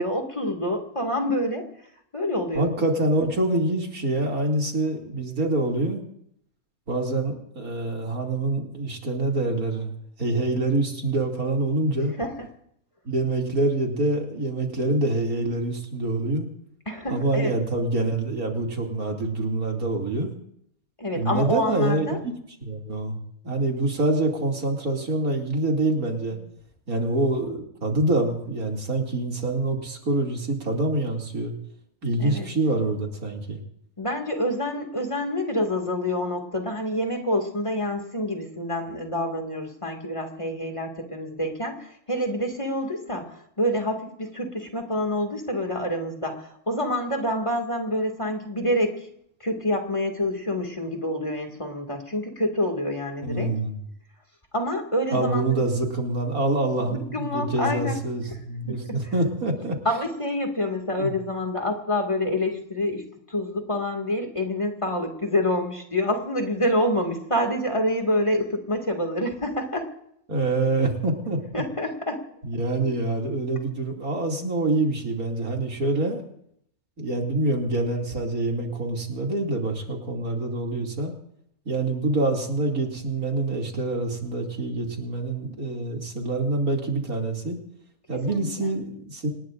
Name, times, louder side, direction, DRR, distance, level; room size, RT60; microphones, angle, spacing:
voice 1, 0.0-1.6 2.1-2.7 12.2-12.3 16.9-17.5 21.0-22.2 32.2-32.5 34.0-49.1 49.4-53.5 54.5-55.6 56.9-58.0 58.3-58.4 58.7-58.8 59.8-69.9 71.5-72.2 88.1-88.7, left 1 dB, 20° left, 3 dB, 2.2 m, -27 dB
voice 2, 2.5-6.0 6.9-12.1 13.0-16.5 17.1-20.3 21.1-22.3 22.6-23.2 23.4-26.4 26.9-31.5 32.0-33.6 53.2-53.8 55.1-59.8 61.0-61.1 70.3-71.4 72.4-76.2 77.0-81.1 81.7-87.6 88.1-89.3, right 2 dB, 80° right, 1 dB, 3.0 m, -26 dB
27.0 x 19.5 x 2.5 m, 0.70 s
omnidirectional pair, 1.5 m